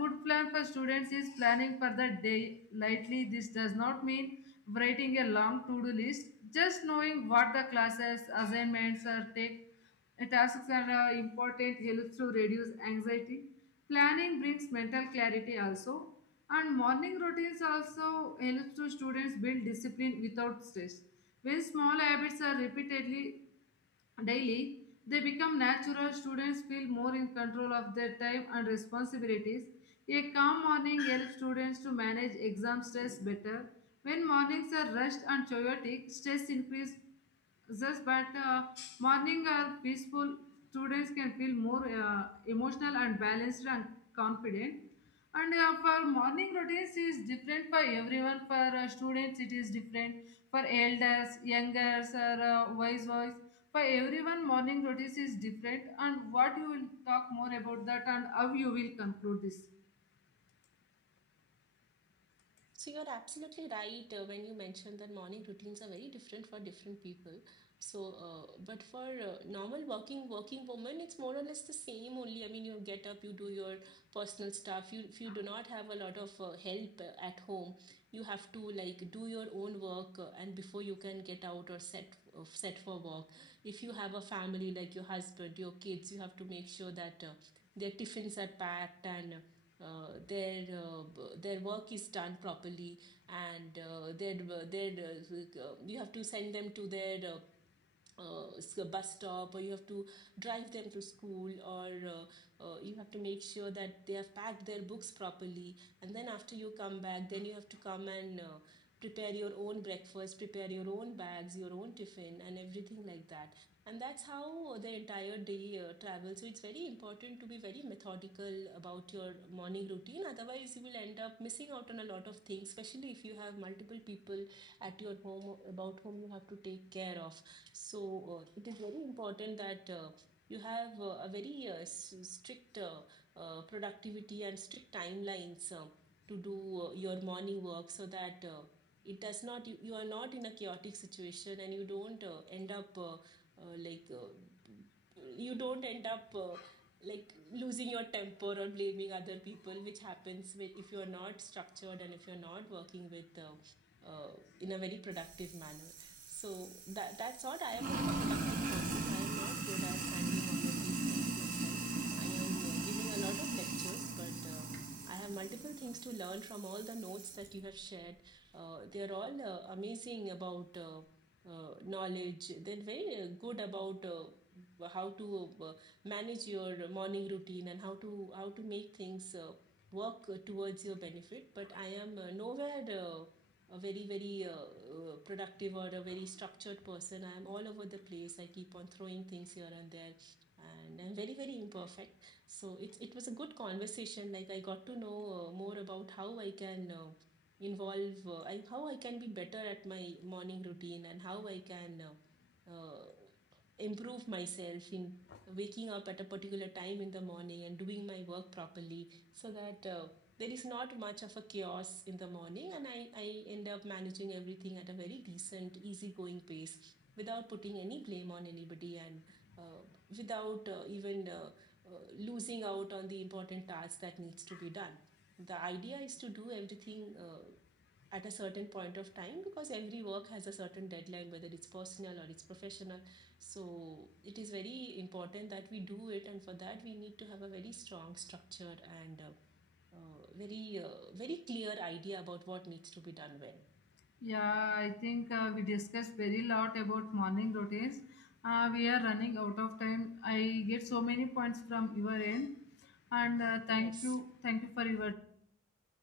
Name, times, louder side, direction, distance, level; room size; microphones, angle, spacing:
voice 1, 0.0-4.3 4.7-9.6 10.2-13.4 13.9-16.0 16.5-21.0 21.4-23.3 24.2-24.7 25.1-29.6 30.1-33.7 34.0-36.9 37.7-40.4 40.7-43.9 44.1-44.7 45.3-50.2 50.5-53.4 53.7-59.6 244.2-248.0 248.4-252.5 253.1-255.1, left 5 dB, 60° left, 0.4 m, -34 dB
voice 2, 62.8-82.1 82.3-89.4 89.8-97.4 98.2-130.1 130.5-135.9 136.3-138.7 139.0-144.9 145.2-153.7 154.0-161.8 162.2-164.7 165.1-171.1 171.4-179.6 179.9-183.3 183.7-197.1 197.6-202.2 202.7-205.1 205.5-210.1 210.4-225.0 225.4-227.6 228.1-239.4 239.9-243.7 253.7-254.2, right 3 dB, 20° right, 0.3 m, -45 dB
Sink (filling or washing), 155.2-167.5, right 2 dB, 45° right, 0.9 m, -39 dB
6.7 x 5.6 x 4.3 m
head